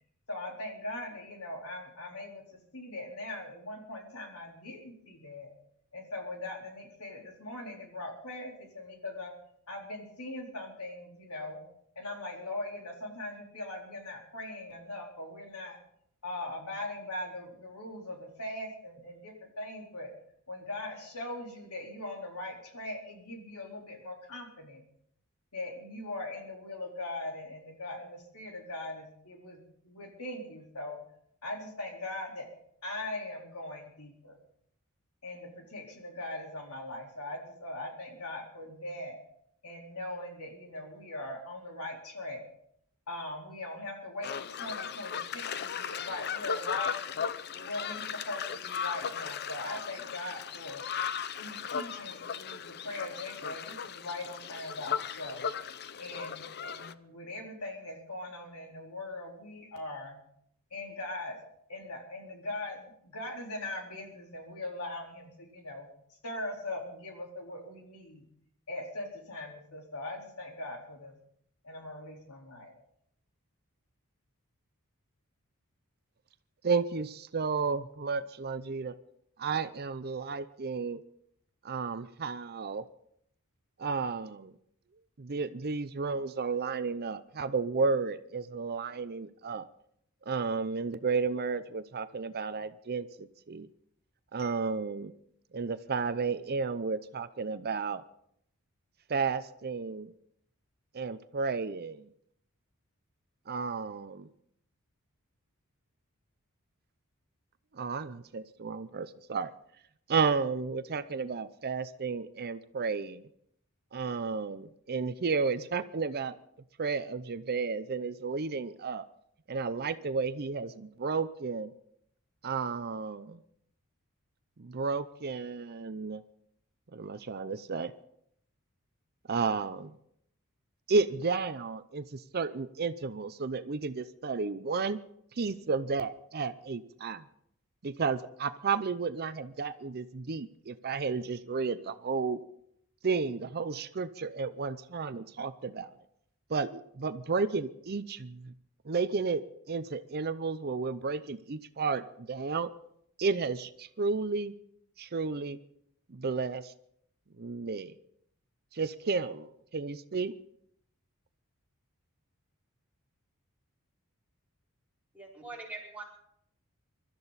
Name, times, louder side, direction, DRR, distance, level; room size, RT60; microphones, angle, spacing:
voice 1, 0.3-5.5 5.9-9.3 9.7-11.6 12.0-15.8 16.2-20.1 20.5-24.8 25.5-31.0 31.4-32.5 32.8-34.4 35.2-39.2 39.6-42.5 43.1-47.0 47.6-50.8 51.4-55.5 56.0-60.2 60.7-61.4 61.7-65.9 66.2-68.2 68.7-71.2 71.6-72.7, left 2 dB, 85° left, 0 dB, 4.1 m, -40 dB
Geese Bathing, 44.2-56.9, left 7 dB, 45° left, 0.6 m, -37 dB
voice 2, 76.6-78.9 79.4-81.0 81.6-82.8 83.8-84.5 85.2-89.7 90.3-93.7 94.3-95.1 95.5-98.0 99.1-100.1 100.9-102.1 103.5-104.3 107.7-109.5 110.1-113.3 113.9-116.3 116.8-119.0 119.5-121.7 122.4-123.4 124.6-126.2 126.9-127.9 129.3-129.9 130.9-135.0 135.4-137.2 137.8-142.4 143.0-146.0 146.5-148.5 148.8-152.7 153.2-154.5 155.0-155.6 156.1-156.7 157.4-157.9 158.7-160.4, right 4 dB, 45° right, 13 dB, 0.6 m, -32 dB
voice 3, 165.1-166.0, right 3 dB, 5° right, -5 dB, 4.6 m, -43 dB
24.0 x 13.0 x 4.1 m, 0.70 s
head